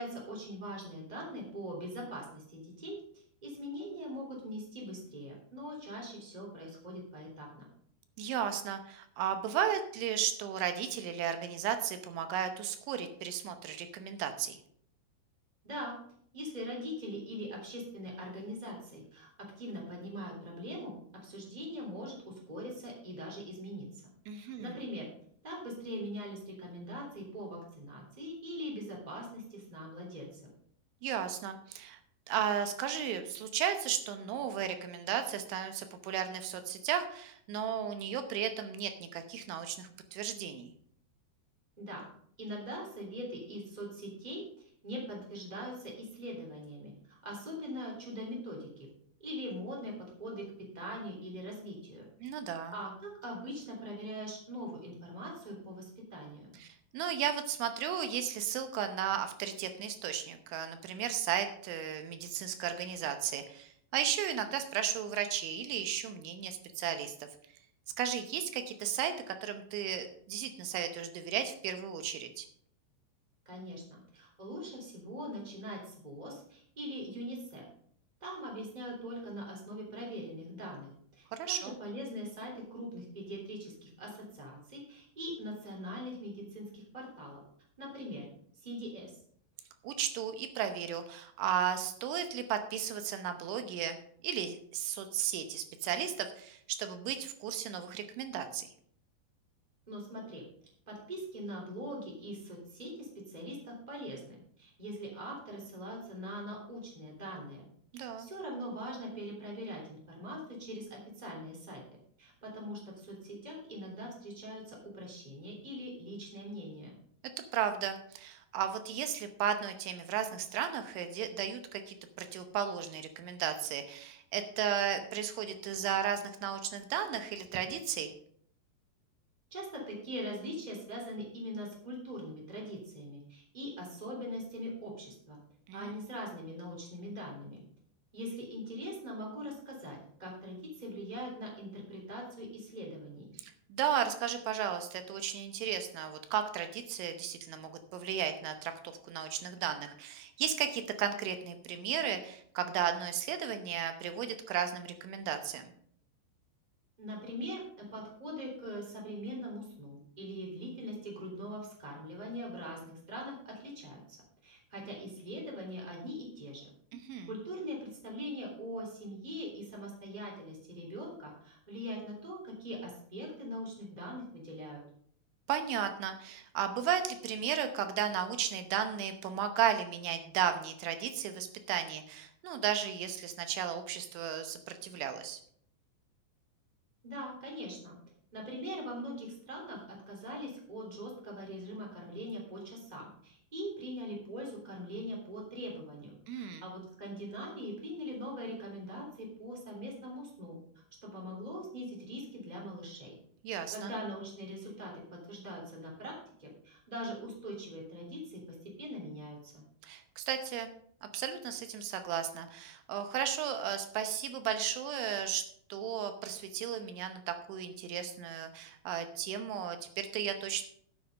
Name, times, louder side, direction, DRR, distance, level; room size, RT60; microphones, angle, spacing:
voice 1, 0.0-7.6 15.6-16.0 16.3-24.0 24.3-25.1 25.4-30.4 41.8-42.0 42.4-48.9 49.2-52.1 52.7-56.5 73.4-77.6 78.2-87.4 87.8-88.2 88.5-89.2 99.9-100.4 100.9-107.7 108.2-111.8 112.2-116.9 129.5-135.4 135.7-137.6 138.1-143.3 157.0-164.2 164.4-166.7 167.3-174.8 187.0-187.9 188.3-200.6 201.0-203.1 203.7-209.6, equal, 10° right, -2 dB, 2.4 m, -42 dB
voice 2, 8.2-14.6 24.3-24.8 31.0-32.0 32.3-40.7 52.2-52.7 56.6-56.7 56.9-67.1 68.0-72.5 81.3-81.7 89.8-94.0 94.2-98.7 107.9-108.3 117.5-128.1 135.7-136.0 143.4-155.7 166.9-167.3 175.5-185.4 196.3-196.7 203.4-203.9 209.8-210.7 211.1-220.6, right 9 dB, 90° right, 8 dB, 3.4 m, -34 dB
9.9 x 7.5 x 5.4 m, 0.63 s
omnidirectional pair, 5.2 m